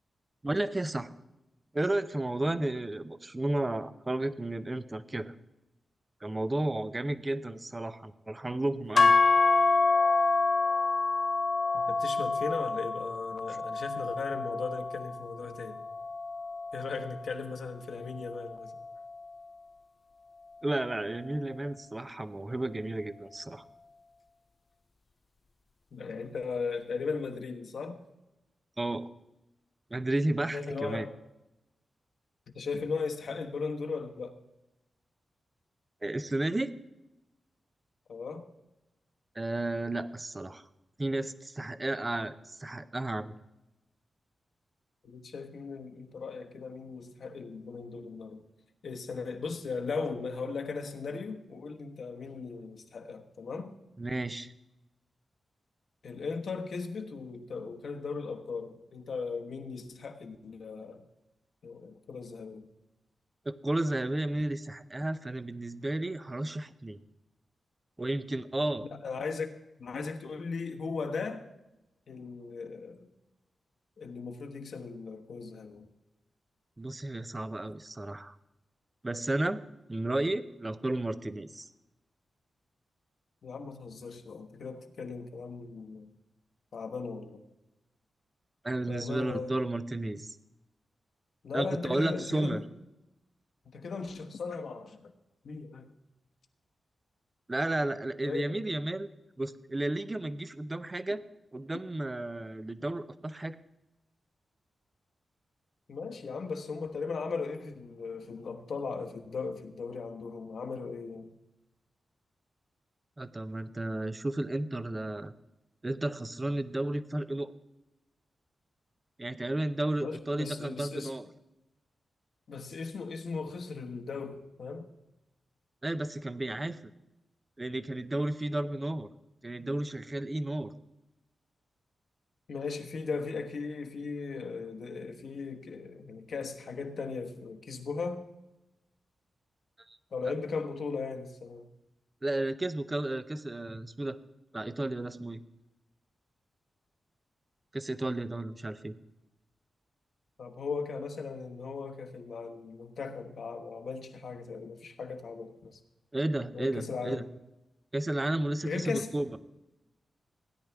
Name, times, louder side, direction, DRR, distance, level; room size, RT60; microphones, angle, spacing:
voice 1, 0.4-1.1 1.7-5.3 6.2-9.1 20.6-23.6 28.8-29.1 29.9-31.1 36.0-36.7 39.4-40.6 41.0-43.3 54.0-54.5 63.5-67.0 68.0-68.9 76.8-78.4 79.0-79.6 79.9-81.7 88.6-90.4 91.5-92.6 97.5-99.1 99.4-101.2 101.5-103.6 113.2-115.3 115.8-117.5 119.2-121.3 125.8-126.8 127.6-129.1 129.4-130.7 139.9-140.0 142.2-144.2 144.5-145.4 147.7-149.0 156.1-157.3 157.9-159.3, right 2 dB, 20° right, 13 dB, 0.6 m, -32 dB
sound 1, 9.0-17.2, left 4 dB, 35° left, 0.4 m, -27 dB
voice 2, 11.7-15.8 16.7-18.7 25.9-28.0 30.5-31.1 32.5-34.4 38.1-38.4 45.0-48.4 48.8-53.7 56.0-61.1 61.6-62.7 68.8-69.5 69.8-71.5 72.1-73.1 74.0-75.9 83.4-86.1 86.7-87.4 88.9-89.5 91.4-92.6 93.6-95.1 95.4-95.9 98.2-98.6 105.9-111.3 120.0-121.1 122.5-124.9 132.5-138.2 140.1-141.7 150.4-155.8 156.5-157.3 158.6-159.1, left 4 dB, 65° left, 4 dB, 1.2 m, -37 dB
17.0 x 10.5 x 3.5 m, 0.93 s
wide cardioid pair, 135°, 0 cm